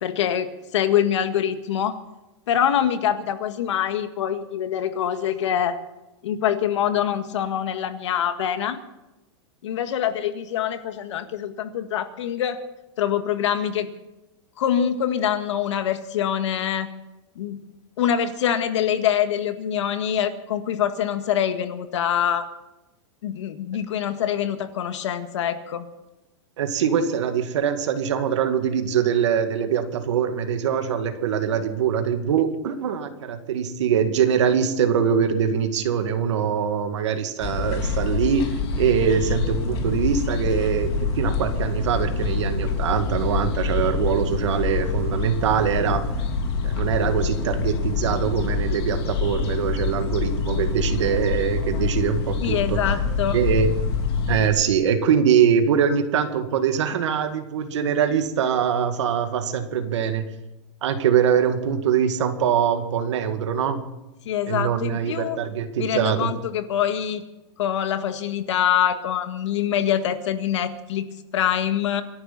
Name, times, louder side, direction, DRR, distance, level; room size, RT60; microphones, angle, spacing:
voice 1, 0.0-2.0 2.5-5.8 6.2-8.8 9.6-12.6 13.0-13.9 14.6-16.9 17.4-17.6 18.0-22.5 23.2-25.9 52.4-53.4 64.3-65.4 65.8-67.2 67.6-71.1 71.3-72.0, left 9 dB, 85° left, 9 dB, 1.8 m, -24 dB
voice 2, 26.6-38.5 38.8-40.9 41.2-46.0 46.6-52.8 53.3-53.7 54.3-60.2 60.8-63.8 64.5-66.3, right 8 dB, 85° right, 7 dB, 2.2 m, -23 dB
sound 1, 37.4-54.5, left 4 dB, 65° left, 3.5 m, -26 dB
27.0 x 11.5 x 4.3 m, 0.99 s
supercardioid pair, 155°, 15 cm